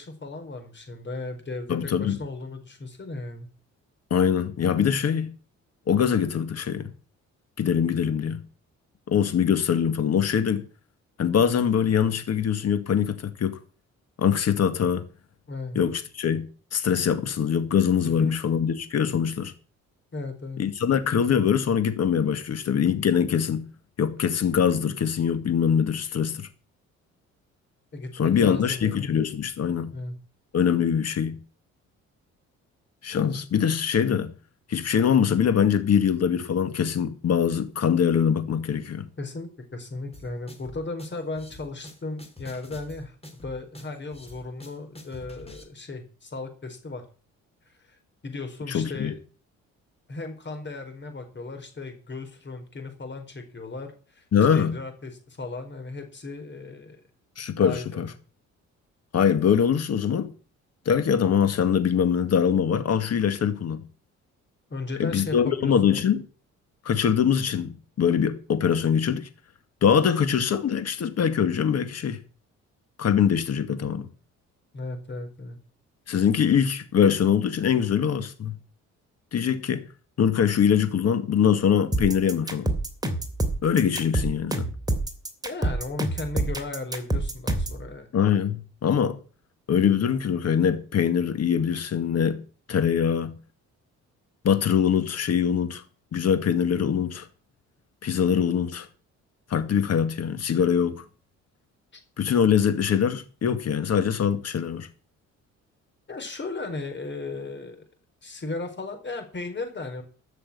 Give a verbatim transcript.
falan varmış yani. Bayağı bir de evde Tabii tek tabii. başına olduğunu düşünsene yani. Aynen. Ya bir de şey, o gaza getirdi şeyi. Gidelim gidelim diye. Olsun bir gösterelim falan. O şey de hani bazen böyle yanlışlıkla gidiyorsun, yok panik atak, yok anksiyete atağı, Evet. yok işte şey stres yapmışsınız, yok Hı gazınız hı. varmış falan diye çıkıyor ya sonuçlar. Evet, evet. İnsanlar kırılıyor böyle, sonra gitmemeye başlıyor işte. Bir ilk gelen kesin yok, kesin gazdır, kesin yok bilmem nedir, strestir. E, Sonra gitmek bir anda lazım şeyi yani. kaçırıyorsun işte, aynen. Evet. Önemli bir şey. Şans. Bir de şey de, hiçbir şeyin olmasa bile bence bir yılda bir falan kesin bazı kan değerlerine bakmak gerekiyor. Kesinlikle, kesinlikle. Yani burada da mesela ben çalıştığım yerde hani böyle her yıl zorunlu e, şey sağlık testi var. Gidiyorsun Çok işte, iyi. hem kan değerine bakıyorlar, işte göğüs röntgeni falan çekiyorlar. İşte Ha, idrar testi falan, hani hepsi e, süper dahil. süper. Hayır, böyle olursa o zaman der ki adam, ama sende bilmem ne daralma var, al şu ilaçları kullan. Önceden E şey bizde öyle olmadığı yapabiliyorsun. için, kaçırdığımız için böyle bir operasyon geçirdik. Daha da kaçırsam direkt işte belki öleceğim, belki şey kalbini değiştirecekler tamamen. Evet, evet, evet. Sizinki ilk versiyon olduğu için en güzeli o aslında. Diyecek ki Nurkay şu ilacı kullan, bundan sonra peynir yeme falan. Öyle geçeceksin yani sen. Yani onu kendine göre ayarlayabiliyorsun daha sonra yani. Aynen. Ama öyle bir durum ki Nurkay, ne peynir yiyebilirsin, ne tereyağı. Butter'ı unut, şeyi unut. Güzel peynirleri unut. Pizzaları unut. Farklı bir hayat yani. Sigara yok. Bütün o lezzetli şeyler yok yani. Sadece sağlıklı şeyler var. Ya şöyle hani e, sigara falan, yani peynir de hani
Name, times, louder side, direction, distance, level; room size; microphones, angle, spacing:
voice 1, 0.0-3.5 15.5-15.8 18.0-18.3 20.1-20.6 27.9-29.2 29.9-30.2 39.2-43.1 43.4-47.0 47.9-48.0 48.2-49.2 50.1-54.2 54.5-57.0 57.6-58.1 64.7-66.1 74.7-75.6 85.4-88.1 106.1-107.8 108.2-110.0, left 3 dB, 35° left, 4.5 m, -36 dB
voice 2, 1.7-2.2 4.1-5.3 5.9-6.9 7.6-8.4 9.1-10.6 11.2-13.6 14.2-15.1 15.7-19.5 20.6-23.7 24.0-26.5 28.1-29.9 30.5-31.4 33.0-34.3 34.7-39.0 48.7-49.1 54.3-54.7 57.4-58.1 59.1-60.3 60.9-63.8 65.0-66.3 66.9-69.3 69.8-72.2 73.0-74.1 76.1-78.6 79.3-79.9 80.2-82.7 83.6-84.7 88.1-89.2 89.7-92.4 92.7-93.4 94.4-95.8 96.1-97.3 98.0-98.9 99.5-101.0 102.2-104.9, left 7 dB, 55° left, 2.2 m, -23 dB
sound 1, 40.1-45.6, left 1 dB, 20° left, 3.7 m, -46 dB
sound 2, 81.9-87.8, right 2 dB, 15° right, 2.9 m, -27 dB
13.5 x 6.7 x 8.5 m
cardioid pair, 90°, 30 cm